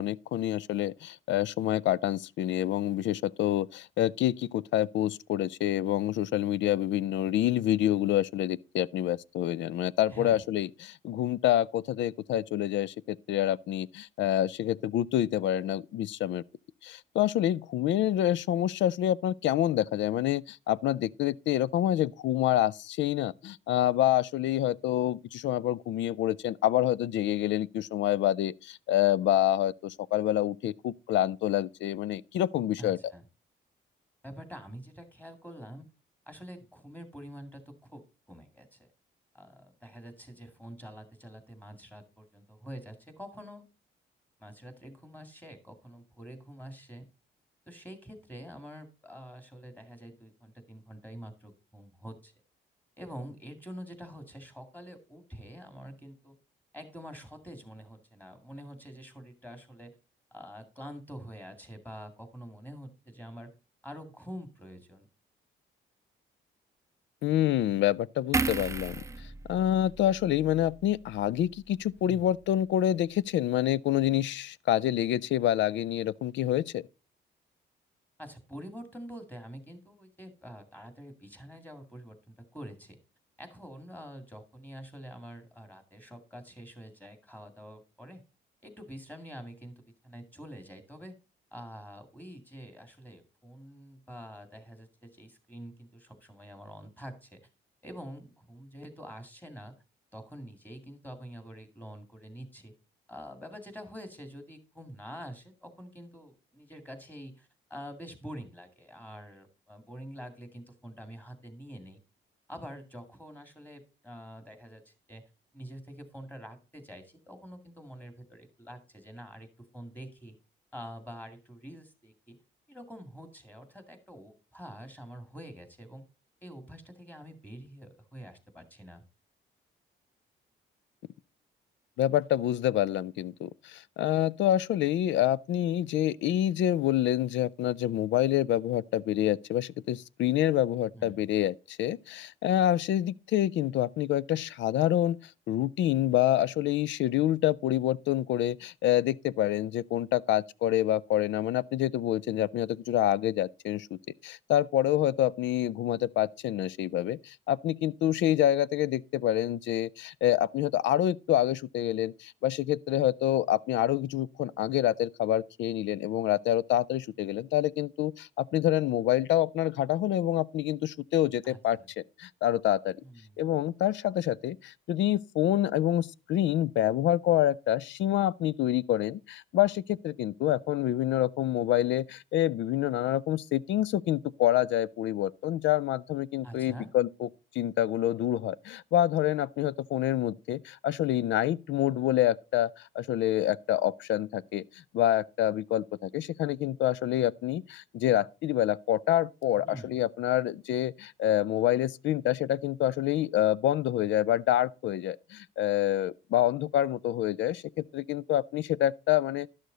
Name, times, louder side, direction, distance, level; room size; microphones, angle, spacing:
voice 1, 0.0-16.4 16.8-33.1 67.2-69.0 69.5-76.8 132.0-145.2 145.5-173.0 173.4-187.3 187.6-194.6 194.9-209.5, left 12 dB, 70° left, 0.4 m, -27 dB
voice 2, 10.1-10.5 32.8-33.2 34.2-35.9 36.3-38.0 38.3-38.9 39.3-43.7 44.4-47.1 47.7-52.3 53.0-56.3 56.7-60.0 60.3-63.5 63.8-65.1 72.0-72.3 78.2-83.0 83.4-88.2 88.6-91.2 91.5-97.5 97.8-99.8 100.1-102.7 103.1-112.0 112.5-115.2 115.5-119.5 119.7-120.3 120.7-122.4 122.7-126.0 126.4-129.0 140.9-141.2 171.4-171.9 173.0-173.4 186.4-186.9 199.5-199.9, equal, 10° left, 2.1 m, -46 dB
sound 1, 68.3-71.7 72.0-72.2, right 3 dB, 15° right, 0.5 m, -35 dB
11.5 x 6.5 x 3.9 m
cardioid pair, 90°, 20 cm